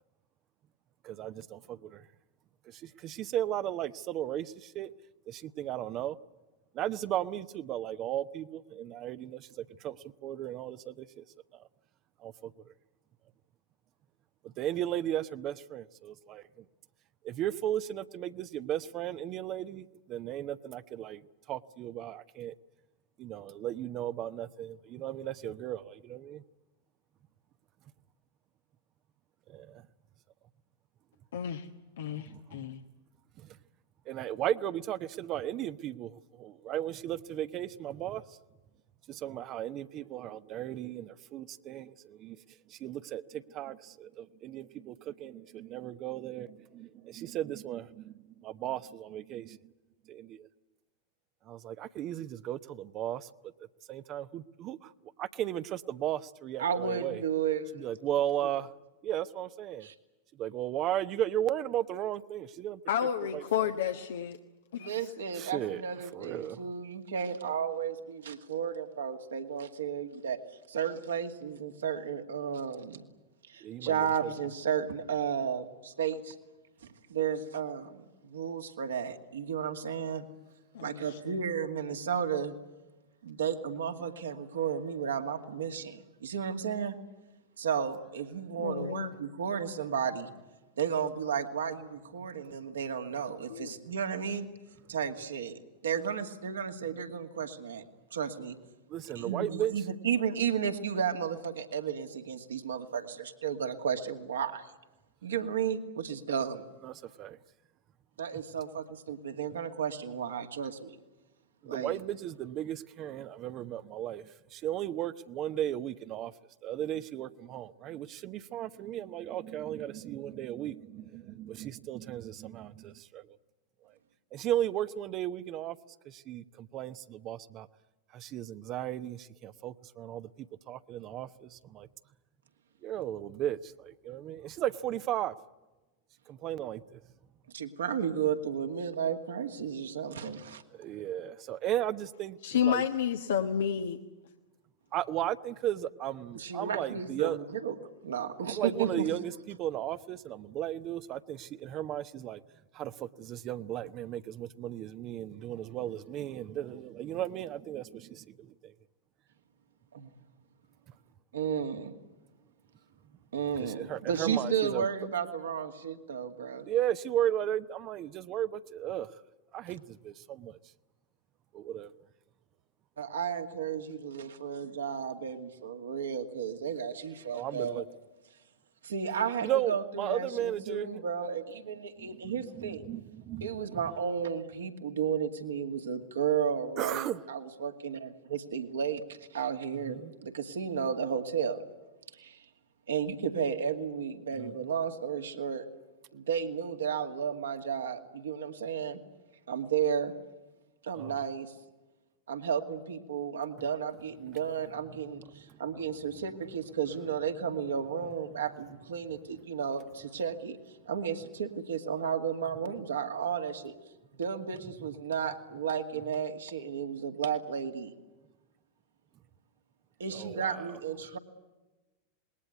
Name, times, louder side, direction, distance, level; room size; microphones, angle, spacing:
voice 1, 1.0-2.0 2.7-4.9 5.3-6.2 6.7-11.2 11.5-11.7 12.2-12.5 14.4-16.6 17.2-21.2 21.5-22.5 23.2-26.4 29.5-29.9 32.1-32.6 33.4-33.6 34.1-38.4 39.1-42.4 42.7-49.7 50.1-50.5 51.5-53.3 53.9-54.9 55.2-57.2 57.7-58.7 59.0-59.9 60.3-62.8 63.3-63.7 65.3-65.8 66.1-66.6 73.6-74.3 98.9-99.7 106.8-107.4 111.6-116.3 116.6-123.3 123.8-123.9 124.3-125.8 126.0-127.7 128.1-131.9 132.8-135.3 136.3-137.0 140.7-142.4 142.6-142.8 144.9-147.4 148.5-152.4 152.7-158.7 163.6-164.9 166.7-169.1 169.5-170.6 171.5-171.9 177.3-177.8 179.4-181.1 182.0-184.0 186.8-187.2 189.8-190.1 194.3-194.5 200.9-201.2 205.3-205.6 220.1-220.8, right 12 dB, 35° right, 1.0 m, -35 dB
voice 2, 31.3-31.7 32.0-32.8 62.9-64.4 64.7-65.1 80.7-81.4 88.6-89.1 93.5-93.7 142.4-144.0, left 8 dB, 60° left, 1.3 m, -31 dB
voice 3, 56.6-57.6 59.8-59.9 64.8-70.4 70.7-73.1 73.5-76.3 77.1-80.3 80.8-82.5 83.2-87.0 87.6-90.3 90.8-94.5 94.9-97.8 98.1-98.6 99.2-104.7 105.2-106.6 108.2-111.0 111.7-112.0 137.5-140.6 146.3-147.7 148.0-149.1 159.9-160.1 161.3-161.9 163.3-166.7 173.0-177.8 178.8-182.8 183.4-189.0 189.3-191.6 192.2-192.4 192.9-195.7 196.1-199.0 199.5-200.1 200.8-201.5 202.3-210.6 210.9-213.7 214.2-217.9 220.0-221.2, right 7 dB, 65° right, 2.3 m, -33 dB
27.5 x 21.0 x 9.4 m
figure-of-eight pair, 90°, 0 cm